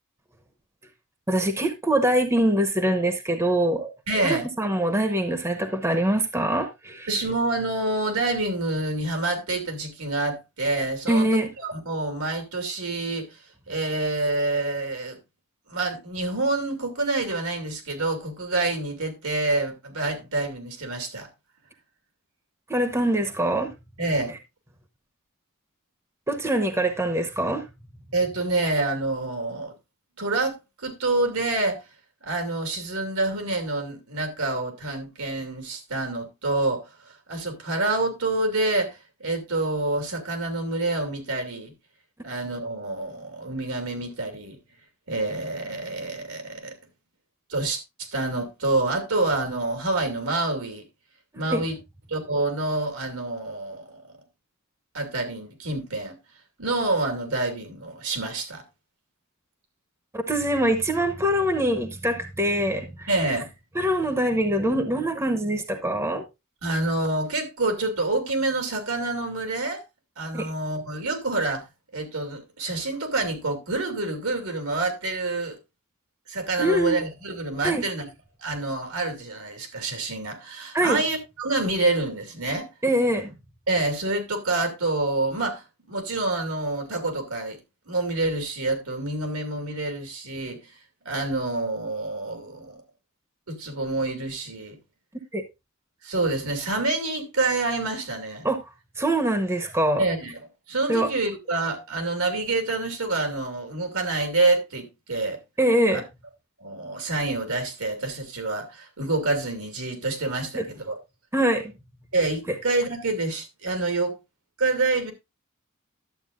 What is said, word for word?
私結構ダイビングするんですけど、ええ。太郎さんもダイビングされたことありますか？私もあの、ダイビングにハマっていた時期があって、その時ええ、はもう毎年、えーまあ、日本国内ではないんですけど、国外に出てバイダイビングしてました。行かれたんですか？ええ。どちらに行かれたんですか？えっとね、あの、トラック島で、あの、沈んだ船の中を探検したのと、あ、そう、パラオ島で、えっと、魚の群れを見たり、あの、ウミガメ見たり、えーとしたのと、あとは、あの、ハワイのマウイ、マウはい。イ島の、あの、あたりに、近辺の、あの、ダイビングをしました。私今一番パラオに行きたくて、ええ。パラオのダイビングどん、どんな感じでしたか？あの、結構ちょっと大きめの魚の群れ、あはい。の、よくほら、えっと、写真とかにこう、ぐるぐるぐるぐる回ってる魚の群れうん。がぐるぐるはい。回ってるのが、あの、あるじゃないですか、写真が。ああいはい。うのが見れるんですね。ええ、ええ、それとか、あと、まあ、もちろん、あの、タコとかも見れるし、あと、ウミガメも見れるし、あの、ウツボもいるし、ええ。そうですね、サメに一回会いましたね。あ、そうなんですか。ええ、その時それは、は、あの、ナビゲーターの人が、あの、動かないでって言って、えあえ、の、サインを出して、私たちは動かずにじーっとしてましたけど、はい。ええ、一で、回だけでし、あの、よっかダイビング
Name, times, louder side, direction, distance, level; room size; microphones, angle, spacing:
voice 1, 1.3-3.9 4.2-7.1 11.1-11.5 22.7-23.7 26.3-27.6 51.5-51.6 60.1-63.1 63.7-66.2 70.3-70.5 76.6-77.0 77.6-77.8 80.7-81.0 82.8-83.3 95.3-95.4 98.4-98.6 99.0-100.0 100.9-101.1 105.6-106.0 110.5-110.7 111.3-111.7, right 1 dB, 15° right, 0.9 m, -23 dB
voice 2, 4.1-4.5 7.1-13.4 13.7-15.2 15.7-21.3 24.0-24.4 28.1-29.7 30.2-31.8 32.2-41.7 42.2-44.6 45.1-46.7 47.5-50.8 51.4-51.8 52.1-54.0 54.9-56.2 56.6-58.6 63.1-63.5 66.6-69.8 70.2-71.7 71.9-75.6 76.3-78.1 78.4-82.7 83.7-87.6 87.9-90.6 91.0-92.8 93.5-94.8 96.0-98.5 100.0-105.4 105.9-106.0 106.6-111.0 112.1-114.2 114.6-115.1, right 2 dB, 85° right, 2.5 m, -27 dB
11.5 x 8.0 x 2.4 m
head